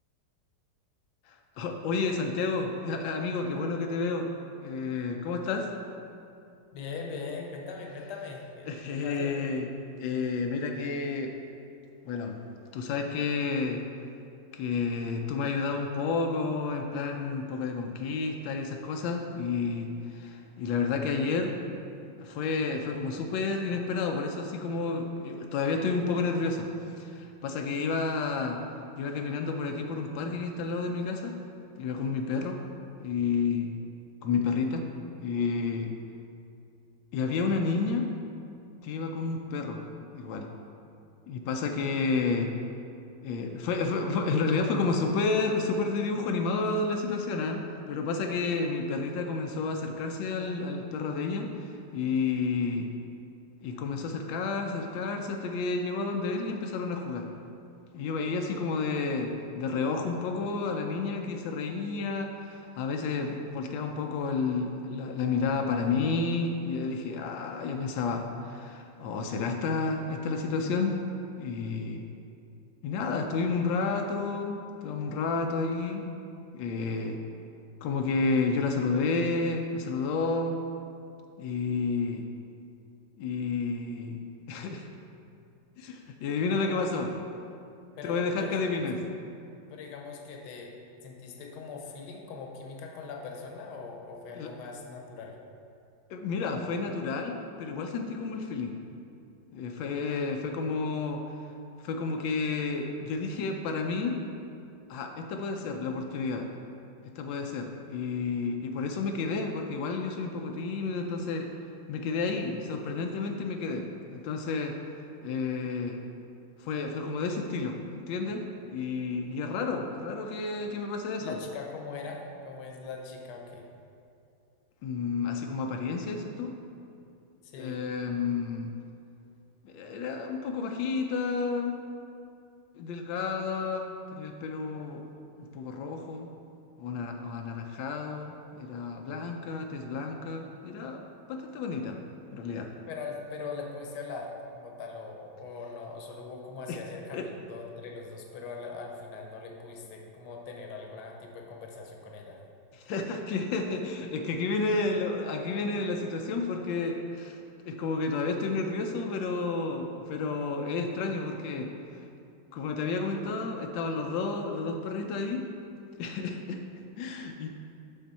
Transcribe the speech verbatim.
O- Oye, Santiago, a- amigo, qué bueno que te veo. Eh, ¿cómo estás? Bien, bien, cuéntame, cuéntame, ¿qué, qué pasó? Eh, eh, mira que, bueno, tú sabes que, que tú me has ayudado un poco, en plan un poco de conquista y esas cosas, y, y la verdad que ayer fue, fue como súper inesperado, por eso así como eh, todavía estoy un poco nervioso. Pasa que iba, iba caminando por aquí por un parque que está al lado de mi casa, iba con mi perro y con mi perrita, y, y había una niña que iba con un perro igual. Y pasa que eh, fue, fue- fue- en realidad fue como súper, súper de dibujo animado la situación, ¿ah? Pero pasa que mi perrita comenzó a acercarse al, al perro de ella y, y comenzó a acercarse, acercarse hasta que llegó a donde él y empezaron a jugar. Y yo veía así como de, de reojo un poco a la niña que se reía, a veces volteaba un poco el- la, la mirada para mí y yo dije, ah, yo pensaba, oh, ¿será esta, esta la situación? Y, y nada, estuvimos un rato, estuvimos un rato ahí, eh, como que yo la saludé, me saludó y, y, y adivina lo que pasó. Te voy a Pero, dejar que pero, adivines. pero digamos que te sentiste como feeling, como química con la persona o, o fue algo más natural. Eh, Mira, fue natural, pero igual sentí como el feeling. Eh, fue, fue como, fue como que yo dije para mí, ah, esta puede ser la oportunidad. Esta puede ser. Y, y por eso me quedé, porque igual yo soy un poco tímido, entonces me quedé ahí. Sorprendentemente me quedé. Entonces, eh, fue, fue como de ese estilo, ¿entiendes? Y, y es raro, es raro que, que me pase ¿La eso. chica cómo era? ¿Cómo es la chica o qué? Mm, así como apariencia, dices tú. Sí. Em, Era un poco bajita, delgada, tenía el pelo un poco rojo o, ana- o anaranjado, era blanca, tez blanca, era bastante bonita, en realidad. Pero, al- pero le pudiste hablar como tal o, o no, o solo hubo como así Eh, acercamiento entre los dos, pero al, al final no le pudiste como tener algún tipo de conversación con ella. Es que, es que aquí viene, lo- aquí viene la situación porque es como que todavía estoy nervioso, pero, pero es extraño porque, como te había comentado, estaban los dos, los dos perritos ahí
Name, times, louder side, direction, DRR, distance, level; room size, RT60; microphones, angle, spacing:
voice 1, 1.2-4.3 4.6-5.7 8.6-9.7 10.0-11.4 12.0-12.4 12.7-13.8 14.5-21.5 22.2-28.6 29.0-31.4 31.8-32.6 33.0-33.7 34.2-34.9 35.2-35.9 37.1-38.1 38.8-39.8 40.1-40.5 41.3-42.5 43.2-47.6 47.9-52.9 53.6-57.3 57.9-71.0 71.4-72.1 72.8-76.0 76.5-77.2 77.8-80.6 81.4-82.3 83.2-84.2 84.5-84.9 85.8-87.1 88.0-89.0 94.3-94.5 96.1-98.8 99.5-101.5 101.8-104.2 104.9-106.5 107.2-111.5 111.9-114.8 115.2-116.0 116.6-121.4 124.8-126.5 127.6-128.7 129.6-131.8 132.8-135.1 135.4-136.3 136.8-141.0 141.3-142.0 142.3-142.7 146.7-146.8 147.1-147.2 152.7-162.0 162.5-165.4 166.0-167.5, left 4 dB, 90° left, 3 dB, 1.3 m, -31 dB
voice 2, 6.7-9.3 88.0-88.8 89.7-90.7 91.0-95.4 121.2-123.6 127.4-127.8 142.9-152.4, left 4 dB, 70° left, 1 dB, 1.4 m, -41 dB
7.1 x 5.8 x 4.1 m, 2.6 s
omnidirectional pair, 2.0 m